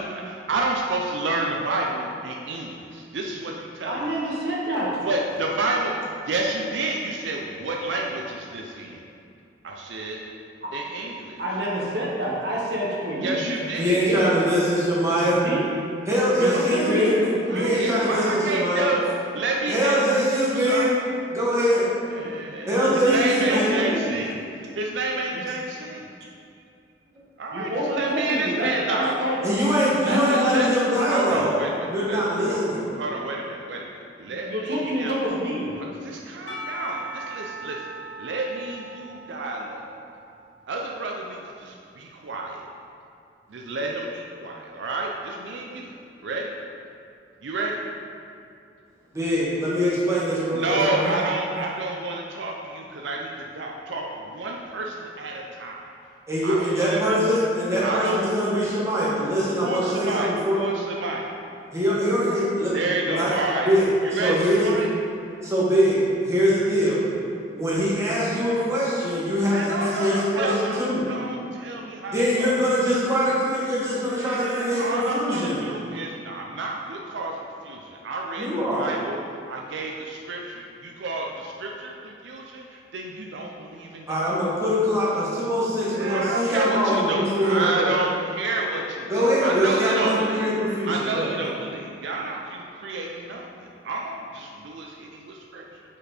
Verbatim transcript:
I don't supposed to learn the Bible in English. This is what you tell me. I never said that. Well, the Bible, yes you did. You said, what language is this in? I said, in English. I never said that. I said, yes you did. You ain't trying to listen to Maya. Hell just you, man. You ain't trying to listen to Maya. Let me Hell just you, man. Go ahead. Hell just you, man. His name ain't J C. All right, just let me in this man down. And you ain't, you ain't letting them dialogue. You're not listening. Hold on, wait a minute, wait a minute. Let You're talking over me. Just calm down. Just listen, listen. Let me do dialogue. Other brother needs to just be quiet. Just let him be quiet, all right? Just me and you. Ready? You ready? Big, let me explain this. No, I don't, I don't want to talk to you because I need to talk, talk to one person at a time. And you, and that person, and that person is going to be Shemaiah. Listen, I want to show you something before. Here, here, here. There you go. All right. Big. So, big, so big, here's the deal. When he asks you a question, you have to answer his question too. Then you're going to just try to think you're just going to try to make a confusion. I'm not good cause of confusion. I read the Bible. I gave the scripture. You call the scripture confusion, then you don't believe in God. All right, I'm going to put a clock on two oh six. I don't care what you do. I don't care what you do. Go ahead. I know you don't believe. I know you don't believe. Y'all not creating nothing. I'm just do as he was scripture.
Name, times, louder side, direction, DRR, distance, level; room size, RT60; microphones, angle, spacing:
voice 1, 0.0-4.1 5.0-5.9 6.2-9.0 9.6-10.2 10.7-11.4 13.2-14.0 16.7-21.0 22.1-26.1 27.4-29.4 30.0-30.7 31.1-35.1 36.0-37.8 38.2-40.0 40.7-42.7 43.5-45.9 46.2-46.5 47.4-47.8 50.5-55.9 56.4-57.2 57.8-58.3 59.5-61.3 62.7-63.7 64.0-64.9 69.5-70.8 71.1-72.6 74.0-78.5 78.7-79.2 79.5-84.3 85.9-90.5 90.9-95.8, right 2 dB, 85° right, 0 dB, 0.5 m, -30 dB
voice 2, 3.8-5.0 10.6-10.7 11.4-13.5 13.9-14.3 15.2-15.7 16.4-17.9 18.4-18.5 22.2-22.4 22.6-24.2 25.3-25.4 27.5-29.4 30.0-31.4 34.3-35.7, equal, 65° right, -4 dB, 1.2 m, -28 dB
voice 3, 13.8-15.4 16.1-17.2 17.5-18.9 19.7-20.9 21.3-21.9 22.7-23.8 29.4-32.9 49.1-51.1 56.3-60.6 61.7-63.3 63.6-64.7 65.4-67.0 67.5-71.0 72.1-75.6 78.4-78.9 84.1-87.9 89.1-91.3, equal, 15° right, -8 dB, 1.4 m, -23 dB
Percussion / Church bell, 36.5-40.9, right 2 dB, 85° left, 0.9 m, -39 dB
5.2 x 4.2 x 4.9 m, 2.5 s
head